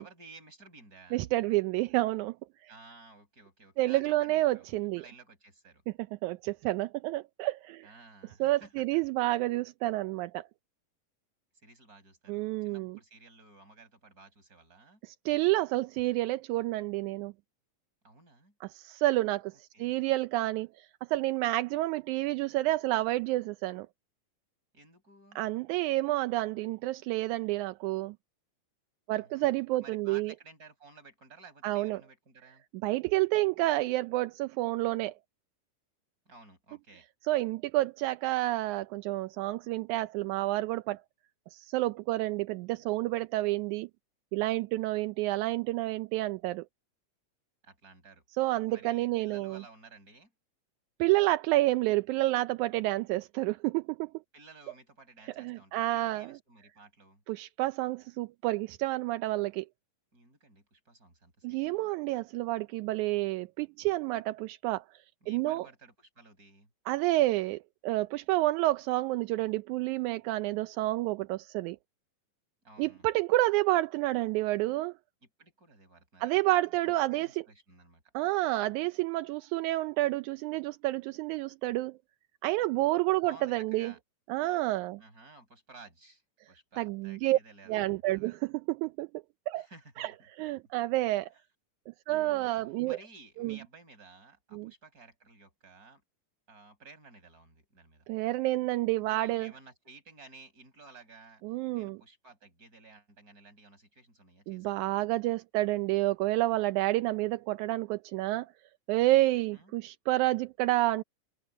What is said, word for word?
ఎవరిది 'mister బీన్‌దా'? 'Mister బీన్‌ది' అవును. ఆ! ఓకే. ఓకే. ఓకే. ఆ! తెలుగులోనే చెప్పండి ఇప్పుడు. వచ్చింది. ఇప్పుడు లైన్‌లోకొచ్చేసారు. వచ్చేసానా? ఆ! సో, సీరీస్ బాగా జూస్తాననమాట. సీరీస్‌లు బా జూస్తారు. హ్మ్. చిన్నప్పుడు సీరియల్లు అమ్మగారితో పాటు బా చూసేవాళ్ళా? స్టిల్ అసలు సీరియలే చూడనండి నేను. అవునా? అస్సలు నాకు ఓకే. సీరియల్ కానీ, అసలు నేను మాక్సిమం ఈ టీవీ జూసేదే అసలు అవాయిడ్ జేసేసాను. ఎందుకు? అంతే ఏమో అది అంత ఇంట్రెస్ట్ లేదండి నాకు. వర్క్ మరి సరిపోతుంది. పాటలెక్కడింటారు? ఫోన్‌లో పెట్టుకుంటారా? లేకపోతే అవును. టీవీలోనే పెట్టుకుంటారా? బయటికెళ్తే ఇంకా ఇయర్ బడ్స్ ఫోన్‌లోనే. అవును. ఓకే. సో, ఇంటికొచ్చాక కొంచెం సాంగ్స్ వింటే అసలు మా వారు గూడా పట్ అస్సలు ఒప్పుకోరండి. పెద్ద సౌండ్ పెడతావేంది? ఇలా ఇంటున్నావేంటి? అలా ఇంటున్నావేంటి? అంటారు. అట్లా అంటారు. సో, మరి అందుకని నేను పిల్లలు అలా ఉన్నారండి? పిల్లలు అట్లా ఏం లేరు. పిల్లలు నాతో పాటే డాన్స్ ఏస్తారు. పిల్లలు మీతో పాటే డాన్స్ ఏస్తా ఉంటారా? ఆ! పిల్లలకేమిష్టం మరి పాటలు? 'పుష్ప' సాంగ్స్ సూపర్‌గిష్టం అన్నమాట వాళ్ళకి. ఎందుకండి 'పుష్ప' సాంగ్స్ అంత సేటు? ఏమో అండి అసలు వాడికి భలే పిచ్చి అన్నమాట 'పుష్ప.' ఏ ఎన్నో పాట పాడతాడు 'పుష్పలోది'? అదే ఆహ్, 'పుష్ప వన్‌లో' ఒక సాంగ్ ఉంది చూడండి. 'పులి మేక' అనేదో సాంగ్ ఒకటొస్తది. అవును. ఇప్పటికి గూడా అదే పాడుతున్నాడండి వాడు. ఇప్పటికి కూడా అదే పాడుతున్నారా? అదే పాడుతాడు. అదే అంతగా సి ఇన్‌స్పిరేషన్ ఉందన్నమాట. ఆ! అదే సినిమా చూస్తూనే ఉంటాడు. చూసిందే చూస్తాడు. చూసిందే చూస్తాడు. అయినా బోర్ గూడా బావుంది కొట్టదండి. చక్కగా. ఆ! ఆహా! 'పుష్పరాజ్' 'పుష్ప' తగ్గేదే తగ్గేదేలే అంటాడు. అన్నట్టుంటదా? అదే. సో, హ్మ్. మ్యూ మరి మీ హ్మ్. అబ్బాయి మీద ఆ హ్మ్. 'పుష్ప' క్యారెక్టర్ యొక్క ఆహ్, ప్రేరణ అనేది ఎలా ఉంది దాని మీద? ప్రేరణేందండి అంటే వాడు ఏమన్నా చేయటం గాని, ఇంట్లో అలాగా హ్మ్. నేను 'పుష్ప' తగ్గేదేలే అనటం గాని, ఇలాంటివి ఏమన్నా సిట్యుయేషన్స్ ఉన్నాయా చేసారా? బాగా చేస్తాడండి. ఒకవేళ వాళ్ళ డ్యాడీ నా మీద కొట్టడానికొచ్చినా, "ఏయ్! హుహు. పుష్పరాజ్ ఇక్కడ"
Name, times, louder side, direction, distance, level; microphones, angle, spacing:
voice 1, 0.0-1.2 2.7-4.6 4.9-5.8 7.8-9.0 11.6-15.0 18.0-18.5 19.7-19.9 24.7-25.4 29.2-32.6 36.3-37.0 47.6-48.2 48.7-50.3 54.3-57.2 60.1-61.9 65.2-66.7 72.6-73.0 75.2-76.9 77.2-78.0 83.2-84.0 85.0-88.4 89.6-90.5 91.3-91.5 92.1-92.5 92.9-96.0 96.5-98.0 99.0-101.4 101.7-105.1 109.3-109.7, right 3 dB, 25° right, 6.2 m, -55 dB
voice 2, 1.1-2.4 2.6-2.7 3.8-5.0 6.2-7.9 8.4-10.5 12.3-13.0 15.0-17.3 18.6-23.9 25.4-28.2 29.1-30.3 31.6-32.0 32.8-35.1 37.3-41.0 41.5-43.9 44.3-46.7 48.4-49.6 51.0-54.1 55.4-56.4 57.3-59.7 61.4-64.8 65.3-65.7 66.9-71.8 72.8-74.9 76.2-77.4 78.1-82.0 82.4-83.9 84.3-85.0 86.8-87.4 87.7-89.7 90.0-90.1 90.4-91.3 92.1-93.0 93.4-93.6 94.5-94.7 98.1-99.5 101.4-102.0 104.5-108.5 108.9-111.0, right 18 dB, 80° right, 1.8 m, -29 dB
omnidirectional pair, 3.9 m